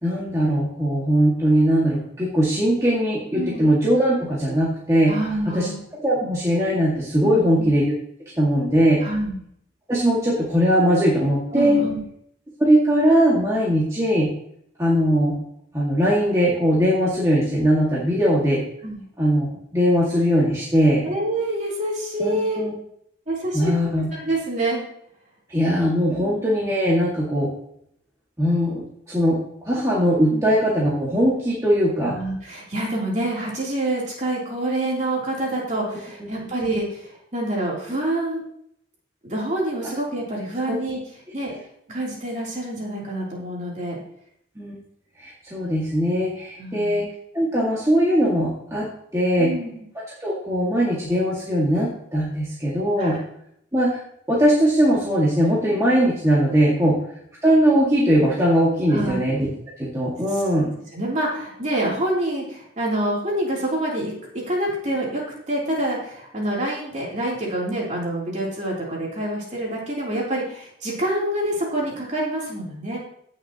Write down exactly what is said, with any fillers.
なんだろう、こう、ほんとになんだろう、結構真剣に言ってきても冗談とかじゃなくて、ああ。私食べちゃうかもしれないなんてすごい本気で言ってきたもんで、はい。私もちょっとこれはまずいと思っあて、あ。それから毎日、あのあの、ライン でこう電話するようにして、なんだったらビデオで、はい。あの、電話するようにしええ、て優しほんい。と優しいおまあ。子さんですね。いや、もうほんとにね、なんかこう、うん、その母の訴え方がもう本気というか。ああ、いやでもね、はちじゅう近い高齢の方だと、やっぱりなんだろう、不安だ本人もすごくやっぱり不安にね、感じていらっしゃるんじゃないかなと思うので。うん、そうですね。うん。で、なんか、ま、そういうのもあっうん。て、ま、ちょっとこう毎日電話するようになったんですけはい。ど、ま、私としてもそうですね、ほんとに毎日なので、こう負担が大きいと言えば負担が大きいんですよああ。ね、どっちかっていうと。うそうん。ですよね。ま、ね、本人あの、本人がそこまでいくいかなくて良くて、ただあの、ライン でラインっていうかね、あの、ビデオ通話とかで会話してるだけでもやっぱり時間がね、そこにかかりますものね。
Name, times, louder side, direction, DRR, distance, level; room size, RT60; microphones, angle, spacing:
voice 1, 0.0-5.1 5.5-5.7 6.0-7.9 8.4-9.0 9.9-11.8 12.6-14.3 14.8-15.4 15.7-18.6 19.2-19.5 19.7-21.0 22.2-22.7 23.5-24.1 25.5-27.5 28.4-29.4 29.7-32.2 41.5-41.6 44.6-44.8 45.2-47.0 47.3-48.9 49.1-49.5 50.2-53.2 53.7-54.0 54.3-57.0 57.4-59.5 59.8-60.7, equal, 15° right, -6 dB, 1.9 m, -20 dB
voice 2, 3.3-3.7 5.1-5.8 7.2-7.7 9.0-9.4 11.5-12.0 18.8-19.0 21.0-22.6 23.3-24.8 26.1-26.5 30.3-30.4 32.0-38.4 39.2-41.0 41.3-41.5 41.9-44.0 46.6-47.0 49.4-49.7 53.0-53.2 58.9-59.2 60.3-60.4 60.9-73.0, right 1 dB, 35° right, -4 dB, 3.2 m, -27 dB
16.0 x 6.5 x 3.0 m, 0.70 s
head